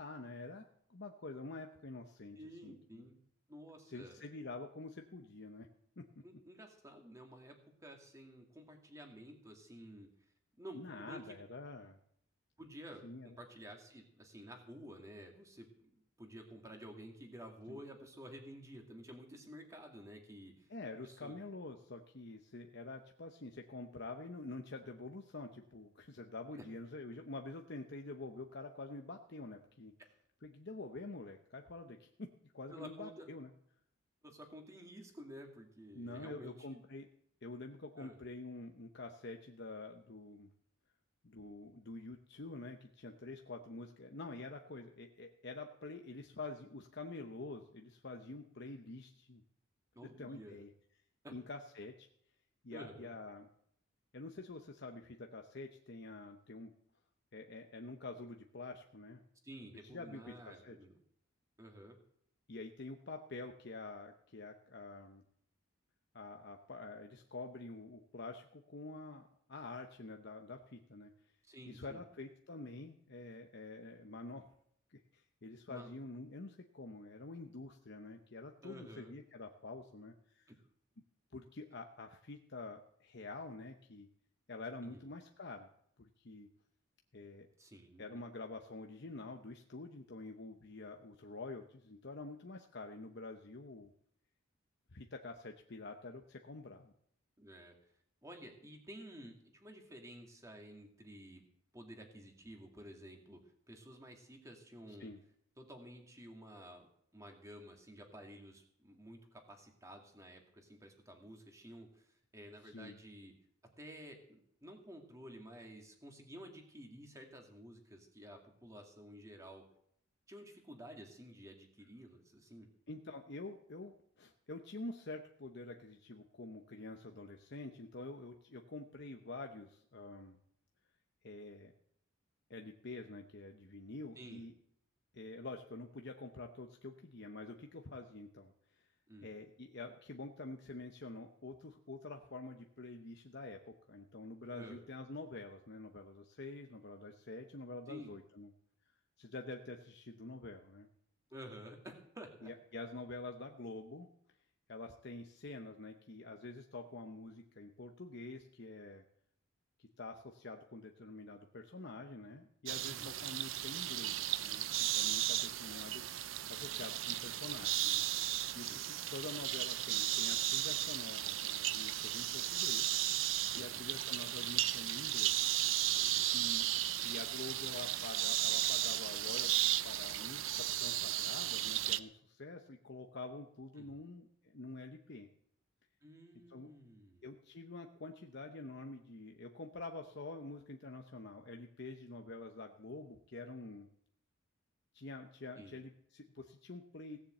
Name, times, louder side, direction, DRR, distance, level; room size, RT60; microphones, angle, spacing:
voice 1, 0.0-3.1 3.9-5.7 6.0-6.2 10.7-12.0 13.0-13.4 17.7-17.8 20.7-29.9 30.4-32.3 32.5-33.5 35.9-37.1 37.4-40.5 41.2-49.4 50.2-50.7 51.3-52.1 52.6-53.5 54.1-56.7 57.3-59.2 59.8-60.8 62.5-65.2 66.1-71.3 71.7-74.5 74.9-80.5 81.3-84.1 84.5-85.7 86.0-86.5 87.1-87.5 88.0-93.9 94.9-96.9 105.0-105.2 112.6-113.0 122.9-130.4 131.2-131.7 132.5-134.5 135.1-138.9 139.2-148.5 149.2-150.9 152.4-154.1 154.7-159.0 159.8-168.0 168.5-168.8 169.1-173.0 173.6-175.5 176.3-176.7 177.0-185.3 186.3-186.7 187.2-193.9 194.9-197.2, left 2 dB, 55° left, 4 dB, 0.9 m, -47 dB
voice 2, 2.4-3.1 3.5-4.2 6.2-10.1 10.6-11.4 12.6-20.7 21.0-21.3 26.5-26.6 32.7-33.3 34.2-36.8 38.0-38.2 49.9-50.6 51.2-51.4 52.7-53.1 59.4-61.0 61.6-62.0 71.4-72.0 75.7-75.9 78.6-79.2 84.8-85.1 87.6-88.2 97.4-97.7 98.2-101.4 101.7-103.4 103.7-105.1 105.6-112.1 112.3-113.3 113.8-119.7 120.3-122.7 134.2-134.5 139.1-139.3 144.5-144.8 147.9-148.2 151.3-152.5 162.8-163.3 168.7-168.9 173.5-173.9 175.9-176.3 183.8-184.0 186.0-187.3 195.6-195.8, equal, 15° right, 3 dB, 2.2 m, -52 dB
sound 1, 162.7-182.0, right 14 dB, 65° right, 0.5 m, -35 dB
17.0 x 7.2 x 7.8 m, 0.69 s
head